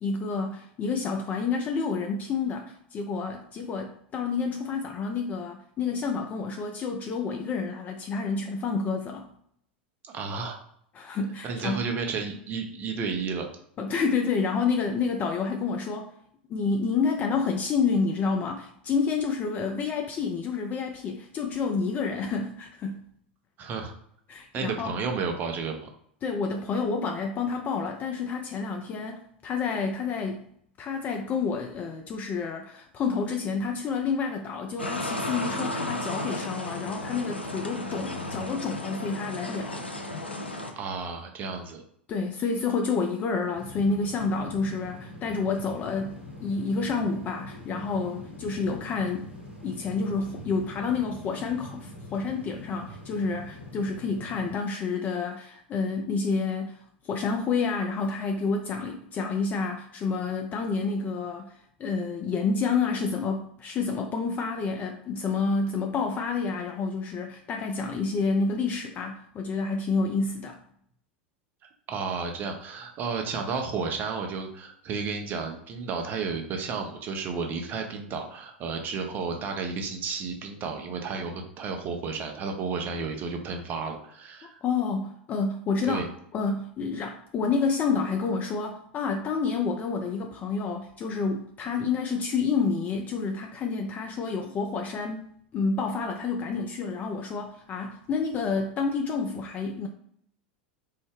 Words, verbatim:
一个一个小团，应该是六个人拼的，结果结果到了那天出发早上，那个那个向导跟我说，就只有我一个人来了，其他人全放鸽子了。啊。那你最后就变成一一对一了。哦，对对对，然后那个那个导游还跟我说，你你应该感到很幸运，你知道吗？今天就是 V I P， 你就是 V I P， 就只有你一个人。哼，那你的朋友没有报这个吗？对，我的朋友，我本来帮他报了，但是他前两天他在他在他在跟我呃就是碰头之前，他去了另外一个岛，结果他骑自行车，他把脚给伤了，然后他那个腿都肿，脚都肿了，所以他来不了。啊，这样子。对，所以最后就我一个人了，所以那个向导就是带着我走了一一个上午吧，然后就是有看以前就是有爬到那个火山口火山顶上，就是就是可以看当时的呃那些火山灰啊，然后他还给我讲讲一下什么当年那个呃岩浆啊是怎么是怎么崩发的呀，呃怎么怎么爆发的呀，然后就是大概讲了一些那个历史吧，我觉得还挺有意思的。啊，这样，呃，讲到火山，我就可以跟你讲，冰岛它有一个项目，就是我离开冰岛，呃，之后大概一个星期，冰岛因为它有个它有活火山，它的活火山有一座就喷发了。哦，嗯，我知道，对。嗯，让我那个向导还跟我说啊，当年我跟我的一个朋友，就是他应该是去印尼，就是他看见他说有活火山，嗯，爆发了，他就赶紧去了。然后我说啊，那那个当地政府还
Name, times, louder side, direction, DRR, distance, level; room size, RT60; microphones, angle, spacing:
voice 1, 0.0-9.3 10.9-11.8 13.8-16.1 16.5-23.0 24.3-24.9 26.2-30.4 30.8-39.8 42.1-49.3 49.6-56.8 57.0-61.5 61.8-70.6 84.4-86.0 86.3-99.9, left 4 dB, 30° left, 3 dB, 0.4 m, -29 dB
voice 2, 10.0-10.6 11.4-13.5 23.6-23.9 24.5-25.9 40.8-41.8 71.9-84.5 85.8-86.1, right 5 dB, 35° right, 3 dB, 0.8 m, -32 dB
sound 1, 34.8-40.7, left 1 dB, 85° left, 0.5 m, -34 dB
sound 2, 43.5-54.6, left 1 dB, 90° right, 1.0 m, -43 dB
4.5 x 2.1 x 3.5 m, 0.67 s
figure-of-eight pair, 85°, 6 cm